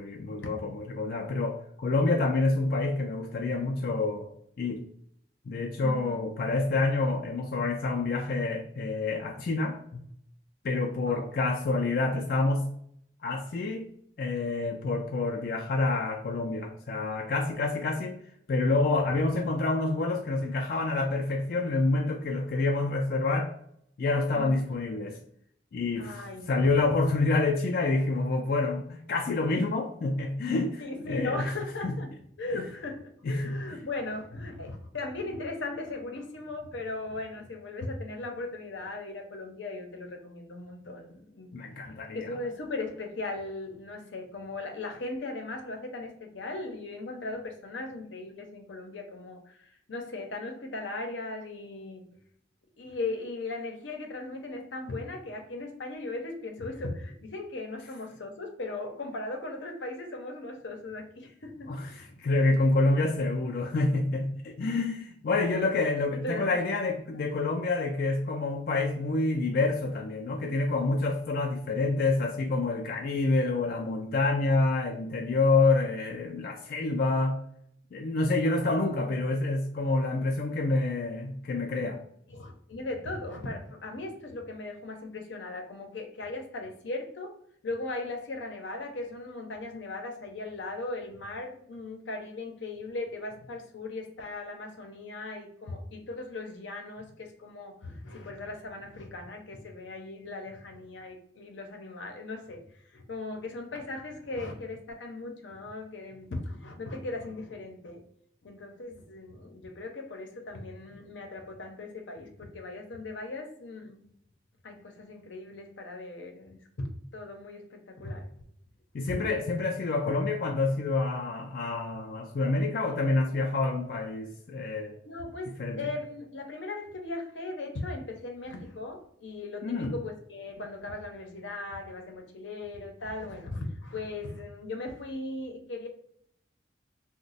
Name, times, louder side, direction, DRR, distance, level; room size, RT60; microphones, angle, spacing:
voice 1, 0.0-4.3 4.6-4.8 5.5-10.0 10.6-12.7 13.2-13.9 14.2-18.1 18.5-23.5 24.0-25.2 25.7-31.5 31.8-31.9 32.5-32.7 33.2-33.8 41.5-42.3 61.7-77.4 77.9-82.0 118.9-125.0 125.6-125.9 129.6-130.0, left 3 dB, 50° left, 1 dB, 0.3 m, -28 dB
voice 2, 5.8-6.2 11.0-11.3 24.3-24.5 26.0-26.7 30.8-32.1 32.4-41.9 42.1-52.1 52.8-62.1 64.8-64.9 66.1-66.9 82.3-87.3 87.6-102.6 102.9-108.0 108.4-114.1 114.6-118.4 118.9-119.3 125.0-135.9, left 2 dB, 90° left, 4 dB, 0.7 m, -38 dB
3.0 x 2.1 x 4.0 m, 0.68 s
head